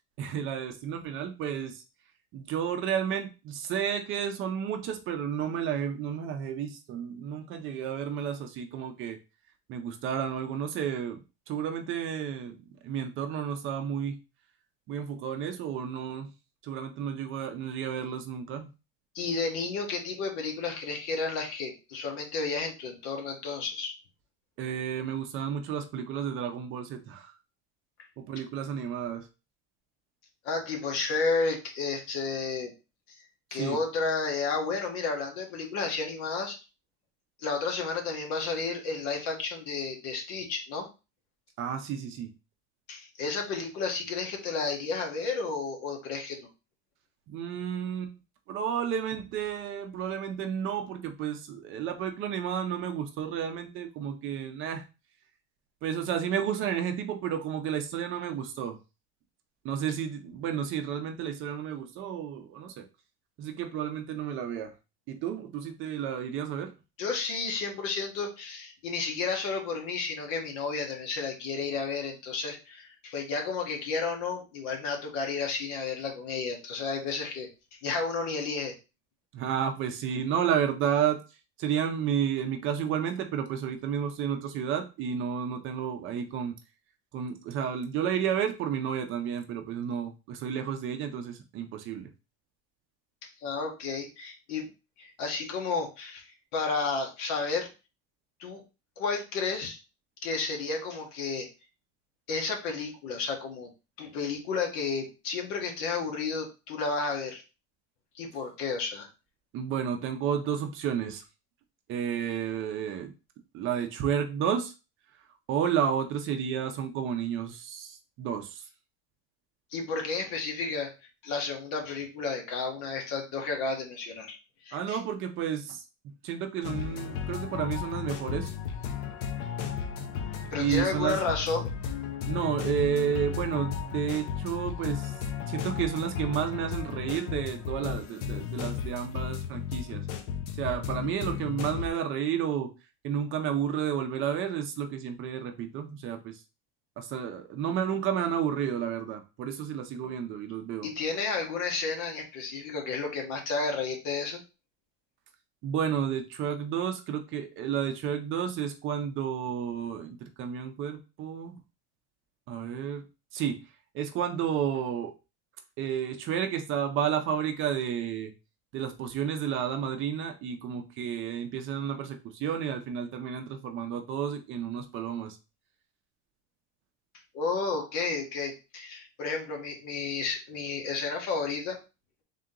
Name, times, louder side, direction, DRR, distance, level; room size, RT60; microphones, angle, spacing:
voice 1, 0.2-1.8 2.3-9.2 9.7-11.2 11.5-12.6 12.8-14.2 14.9-16.3 16.6-18.7 24.6-27.3 28.2-29.3 33.5-33.8 41.6-42.3 47.3-48.1 48.5-54.8 55.8-58.8 59.6-62.8 63.4-64.7 65.1-66.7 79.3-81.2 81.6-86.5 87.1-92.1 109.5-111.2 111.9-113.1 113.5-114.7 115.5-118.6 124.7-125.8 126.2-128.5 130.6-131.3 132.3-135.1 135.5-140.1 140.6-142.7 143.0-146.4 147.0-150.9 155.6-161.6 162.5-163.1 163.3-163.6 163.9-165.1 165.8-168.3 168.7-175.4, right 8 dB, 35° right, 6 dB, 0.5 m, -31 dB
voice 2, 19.1-23.9 30.4-32.7 33.5-36.6 37.4-40.9 42.9-46.5 67.0-78.8 93.2-94.7 95.0-97.7 98.4-98.6 99.0-99.8 100.2-101.5 102.3-103.7 104.0-107.4 108.2-109.1 119.7-120.9 121.2-124.4 124.6-125.0 130.5-131.7 150.8-154.4 177.3-181.8, left 4 dB, 80° left, 3 dB, 1.3 m, -32 dB
sound 1, 126.6-141.9, left 7 dB, 60° left, 0.7 m, -34 dB
3.7 x 2.8 x 3.7 m, 0.29 s
cardioid pair, 170°, 36 cm